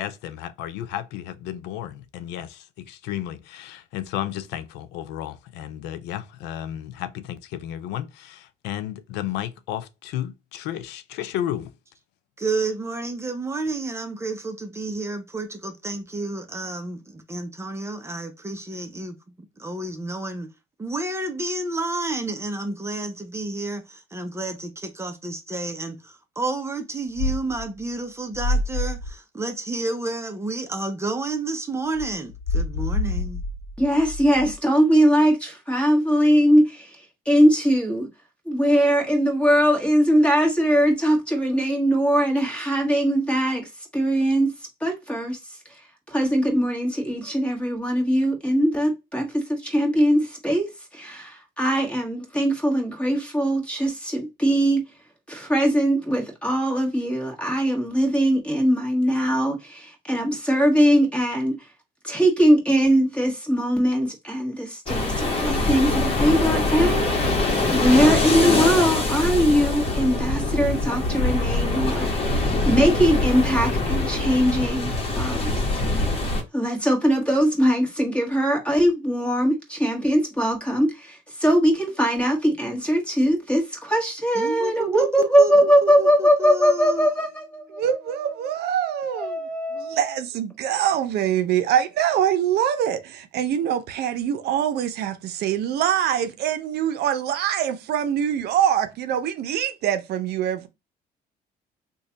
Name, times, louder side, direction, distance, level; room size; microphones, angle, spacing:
voice 1, 0.0-11.7, left 11 dB, 90° left, 0.5 m, -33 dB
voice 2, 12.4-19.2 19.6-20.5 20.8-33.4 84.3-87.1, right 2 dB, 15° right, 0.7 m, -30 dB
sound 1, 27.2-27.7 28.3-29.1 32.0-34.5, left 2 dB, 60° left, 1.1 m, -27 dB
voice 3, 33.8-37.0 37.2-38.1 38.4-44.5 44.8-45.4 46.1-54.8 55.3-61.6 62.0-72.4 72.7-75.5 76.5-88.0 88.4-90.1, equal, 5° left, 1.6 m, -21 dB
sound 2, 64.9-76.4, left 2 dB, 35° left, 1.1 m, -23 dB
voice 4, 87.8-89.4 89.7-100.7, right 10 dB, 70° right, 0.6 m, -24 dB
3.1 x 2.3 x 3.9 m
cardioid pair, 110°, 17 cm